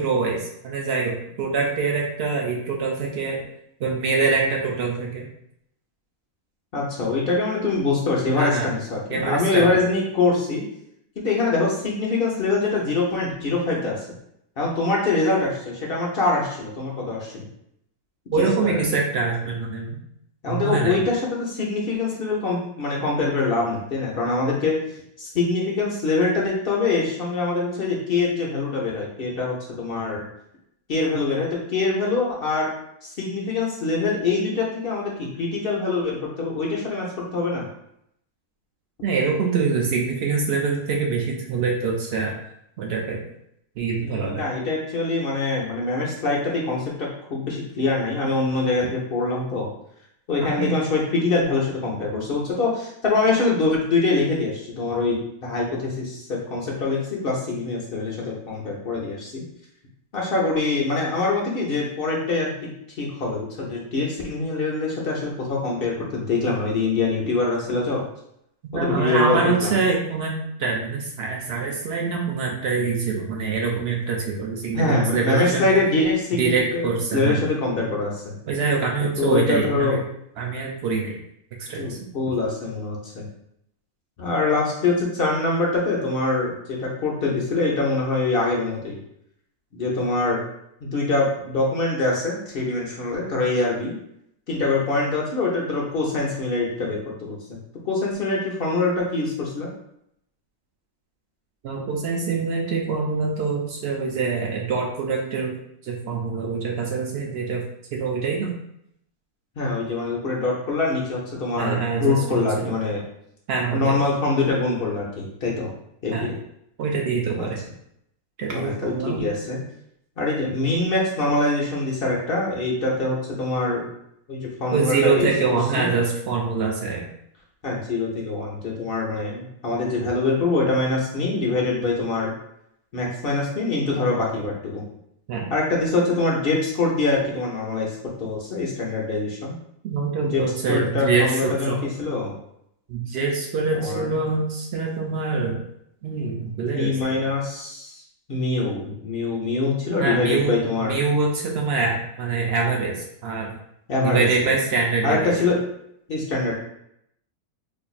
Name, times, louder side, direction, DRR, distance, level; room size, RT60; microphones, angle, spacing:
voice 1, 0.0-3.4 3.8-5.3 8.3-8.7 9.1-9.7 18.3-20.0 20.5-21.0 39.0-42.3 42.8-43.2 43.8-44.4 50.4-50.8 68.7-75.8 76.3-77.4 78.5-80.0 80.4-81.2 81.6-82.0 101.6-105.5 105.8-107.6 107.9-108.5 111.6-112.7 113.5-114.0 116.1-116.3 116.8-117.6 118.4-119.2 124.7-127.0 135.3-135.5 139.8-141.8 142.9-145.6 146.0-147.3 150.0-153.5 154.0-155.3, right 4 dB, 85° right, 0 dB, 0.5 m, -24 dB
voice 2, 6.7-10.6 11.2-14.1 14.6-17.4 18.3-18.8 20.4-24.8 25.2-30.2 30.9-32.7 33.0-37.7 44.0-46.9 47.3-49.7 50.3-55.2 55.4-59.4 60.1-62.5 63.0-68.0 68.7-69.8 74.7-78.3 79.0-80.0 81.7-83.2 84.2-89.0 89.7-90.4 90.8-93.9 94.5-97.6 97.9-99.7 109.6-113.0 113.7-115.7 116.0-116.3 117.3-117.5 118.5-118.9 119.2-119.6 120.2-123.9 124.3-125.3 125.8-125.9 127.6-132.3 132.9-134.8 135.5-137.9 138.2-139.5 140.3-140.4 140.7-142.3 143.7-144.1 146.7-148.0 148.3-151.0 153.9-154.3 155.0-155.6 156.1-156.5, left 3 dB, 60° left, -3 dB, 0.6 m, -24 dB
4.1 x 2.6 x 2.4 m, 0.75 s
omnidirectional pair, 1.6 m